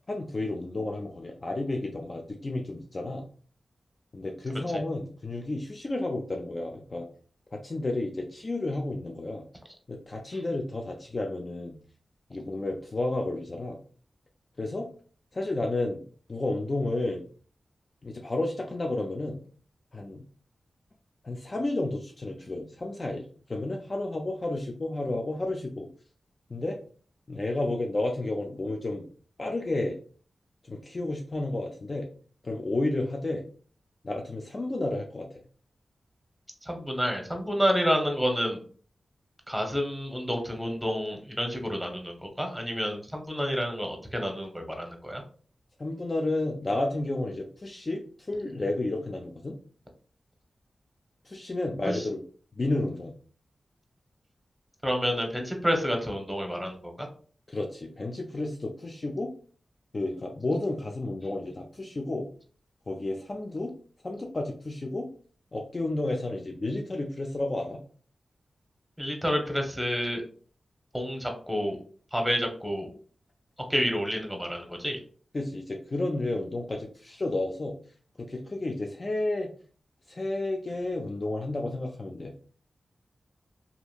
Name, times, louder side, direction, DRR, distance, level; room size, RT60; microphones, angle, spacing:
voice 1, 0.1-3.2 4.1-7.1 7.5-9.4 9.9-11.8 12.3-13.8 14.6-14.9 15.3-16.0 16.3-17.2 18.0-19.4 19.9-20.2 21.2-25.9 26.5-26.8 27.3-29.1 29.4-30.0 30.7-32.1 32.4-33.4 34.0-35.4 45.8-49.5 51.2-52.2 52.6-53.1 57.5-59.3 59.9-62.3 62.9-63.7 64.0-65.1 65.5-67.8 75.3-77.8 78.2-79.5 80.1-82.3, left 2 dB, 45° left, 1 dB, 0.4 m, -31 dB
voice 2, 36.6-38.6 39.5-45.2 51.8-52.0 54.8-57.1 69.0-70.2 70.9-71.8 72.1-72.9 73.7-75.0, equal, ahead, 3 dB, 0.9 m, -29 dB
2.8 x 2.5 x 2.3 m, 0.43 s
cardioid pair, 45°, 0 cm